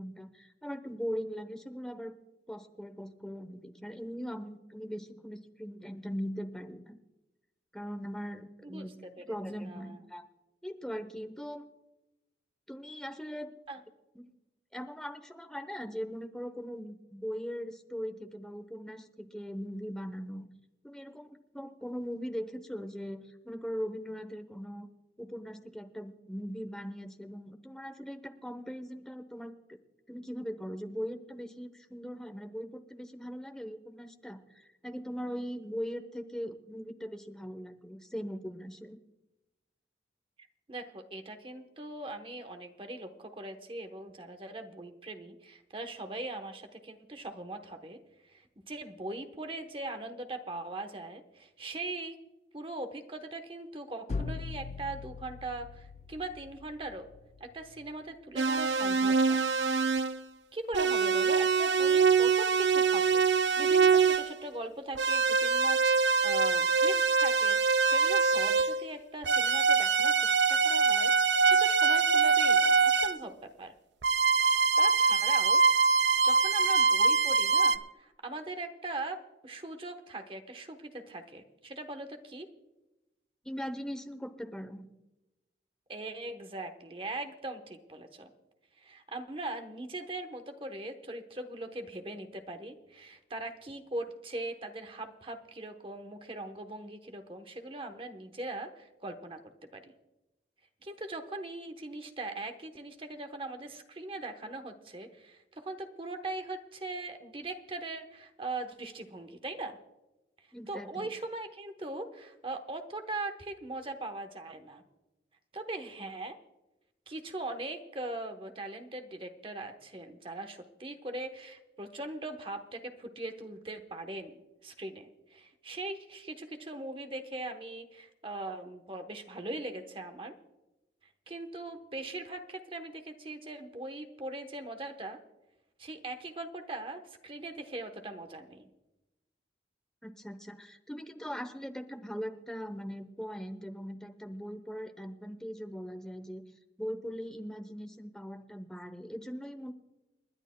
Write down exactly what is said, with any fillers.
ঘন্টা। আবার একটু বোরিং লাগে সেগুলো আবার পজ করে পজ করে আমি দেখি। আর এমনিও আমি আমি বেশিক্ষণ স্ক্রিন টাইমটা নিতে পারি না, কারণ আমার বুঝতে পেরেছি। প্রবলেম হয়। হ্যাঁ। এই তো আর কি। তো তুমি আসলে আহ, এমন অনেক সময় হয় না যে মনে করো কোনো বইয়ের স্টোরি থেকে বা উপন্যাস থেকে মুভি বানানো, তুমি এরকম কো- কোনো মুভি দেখেছো যে মনে করো রবীন্দ্রনাথের কোনো উপন্যাস থেকে একটা মুভি বানিয়েছে, এবং তোমার আসলে একটা কম্পারিজনটা তোমার তুমি কিভাবে করো যে বইয়েরটা বেশি সুন্দর হয়, মানে বই পড়তে বেশি ভালো লাগে ওই উপন্যাসটা, নাকি তোমার ওই বইয়ের থেকে মুভিটা বেশি ভালো লাগে সেম উপন্যাসের? দেখো, এটা কিন্তু আমি অনেকবারই লক্ষ্য করেছি, এবং যারা যারা বইপ্রেমী তারা সবাই আমার সাথে কিন্তু সহমত হবে যে বই পড়ে যে আনন্দটা পাওয়া যায়, সেই পুরো অভিজ্ঞতাটা কিন্তু কখনোই একটা দু ঘন্টা কিংবা তিন ঘন্টারও একটা সিনেমাতে তুলে ধরা সম্ভব নয়। কি করে হবে বলো? একটা বইয়ে কত কিছু থাকে, বিভিন্ন ছোট ছোট গল্প থাকে, বিভিন্ন টুইস্ট থাকে, সেগুলো সব যদি একটা সিনেমাতে দেখানোর চেষ্টা করা হয়, সে তো সময় কুলাবেই না, অসম্ভব ব্যাপার। তাছাড়াও যখন আমরা বই পড়ি না, আমাদের একটা সুযোগ থাকে, একটা সুবিধা থাকে, সেটা বলো তো কি? ইমাজিনেশন করতে পারো। এক্স্যাক্টলি, একদম ঠিক বলেছ। আমরা নিজেদের মতো করে চরিত্রগুলোকে ভেবে নিতে পারি, তারা কি করছে, তাদের হাব ভাব কীরকম, মুখের অঙ্গভঙ্গি কীরকম, সেগুলো আমরা নিজেরা কল্পনা করতে পারি। কিন্তু যখন এই জিনিসটা, একই জিনিসটাকে যখন আমাদের স্ক্রিনে দেখানো হচ্ছে, তখন তো পুরোটাই হচ্ছে ডিরেক্টরের দৃষ্টিভঙ্গি, তাই না? তো এক্স্যাক্টলি। ওই সময় কিন্তু আহ, অতটা ঠিক মজা পাওয়া যায় না। তবে হ্যাঁ, কিছু অনেক ট্যালেন্টেড ডিরেক্টর আছেন যারা সত্যিই করে প্রচণ্ড ভাবটাকে ফুটিয়ে তুলতে পারেন স্ক্রিনে। সেই কিছু কিছু মুভি দেখে আমি আহ, ব- বেশ ভালোই লেগেছে আমার। কিন্তু বেশিরভাগ ক্ষেত্রে আমি দেখেছি যে বই পড়ে যে মজাটা, সেই একই গল্পটা স্ক্রিনে দেখে অতটা মজা নেই। আচ্ছা আচ্ছা। তুমি কিন্তু আসলে এটা একটা ভালো একটা মানে পয়েন্ট, এবং এটা একটা বই পড়ার অ্যাডভান্টেজও বলা যায় যে বই পড়লেই ইমাজিনেশন পাওয়ারটা বাড়ে। এজন্যই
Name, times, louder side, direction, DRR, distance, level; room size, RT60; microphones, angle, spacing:
voice 1, 0.0-2.1 2.5-7.0 7.7-10.2 10.6-11.6 12.7-13.5 14.1-14.3 14.7-20.5 20.8-24.9 25.2-29.8 30.1-39.0 83.4-84.9 110.5-111.1 140.0-146.4 146.8-149.7, equal, 5° left, 7 dB, 0.8 m, -40 dB
voice 2, 8.6-9.4 9.7-10.0 13.7-13.8 40.7-52.2 52.5-57.1 57.4-59.5 60.5-73.7 74.4-75.6 76.2-82.5 85.9-88.3 88.8-99.4 99.7-99.9 100.8-109.8 110.7-114.8 115.5-116.4 117.1-130.3 131.3-135.2 135.8-138.7, right 2 dB, 30° right, 7 dB, 1.0 m, -40 dB
Metal hit low big container medium, 54.1-58.0, left 4 dB, 40° left, 0.3 m, -41 dB
sound 1, 58.4-60.2 60.7-64.3 64.9-68.9 69.2-73.2 74.0-77.8, right 5 dB, 80° right, 0.5 m, -24 dB
29.5 x 11.0 x 2.2 m, 0.98 s
head